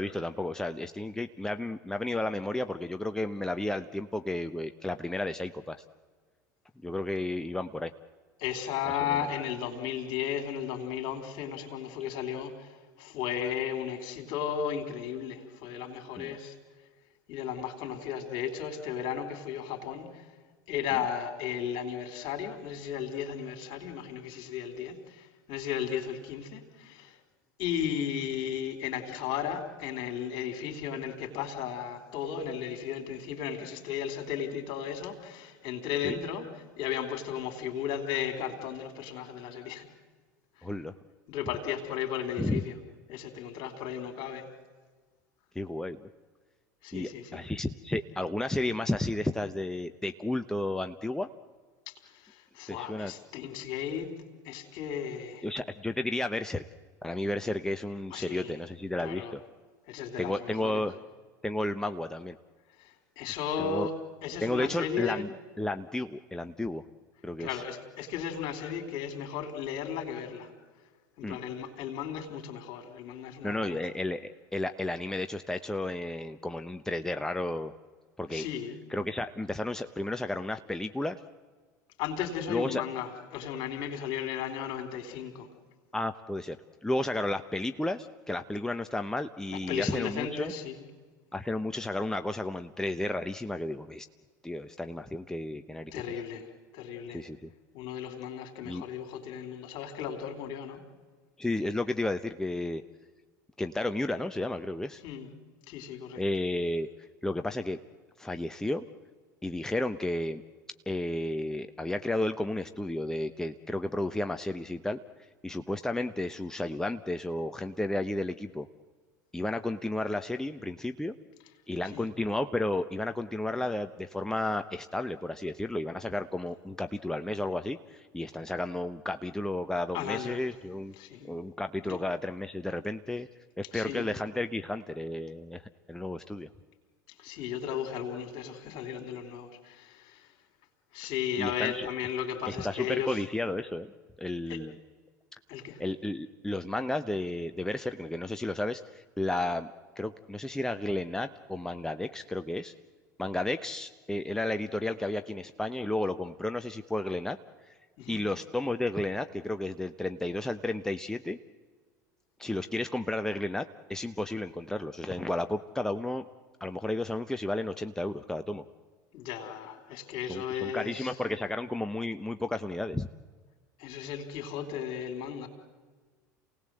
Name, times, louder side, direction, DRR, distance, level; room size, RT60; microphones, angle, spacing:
voice 1, 0.0-5.8 6.8-7.9 9.0-9.3 16.2-16.4 20.9-21.0 36.0-36.2 40.6-40.9 42.4-42.6 45.5-46.0 46.9-51.3 52.7-53.1 55.4-56.6 57.0-59.4 60.2-60.9 61.4-62.4 63.6-63.9 64.4-66.8 67.2-67.6 71.2-71.4 73.4-77.7 78.2-78.5 78.9-81.2 82.5-82.8 85.9-90.5 91.3-94.1 94.4-96.0 97.1-97.5 98.6-98.8 101.4-102.8 103.6-105.0 106.1-106.9 107.2-107.8 108.2-108.8 109.4-110.4 110.9-115.0 115.4-118.7 119.3-121.1 121.7-130.9 131.2-133.3 133.6-135.6 135.9-136.5 141.4-141.9 142.5-143.9 144.2-144.8 145.8-149.7 150.0-152.7 153.2-157.4 157.7-157.8 158.1-161.4 162.4-166.2 166.6-168.6 170.2-173.1, left 1 dB, 5° left, 8 dB, 0.9 m, -32 dB
voice 2, 8.4-16.5 17.3-20.3 20.7-27.2 27.6-36.5 36.8-39.9 41.3-42.7 43.1-44.5 46.8-47.4 51.9-54.1 54.4-55.4 58.1-58.6 59.0-59.3 59.9-60.8 62.8-63.9 64.2-65.2 67.4-70.5 71.2-73.8 78.3-78.8 82.0-85.5 89.5-90.9 95.9-96.5 96.7-97.2 97.7-100.8 105.0-105.3 105.7-106.2 121.9-122.1 129.9-130.4 131.0-131.3 131.8-132.0 133.7-134.0 137.2-140.3 140.9-143.2 144.5-144.6 145.5-145.8 158.0-158.2 169.1-171.1 173.8-175.5, left 8 dB, 55° left, 8 dB, 3.8 m, -35 dB
28.0 x 18.5 x 7.9 m, 1.5 s
hypercardioid pair, 80°, 10 cm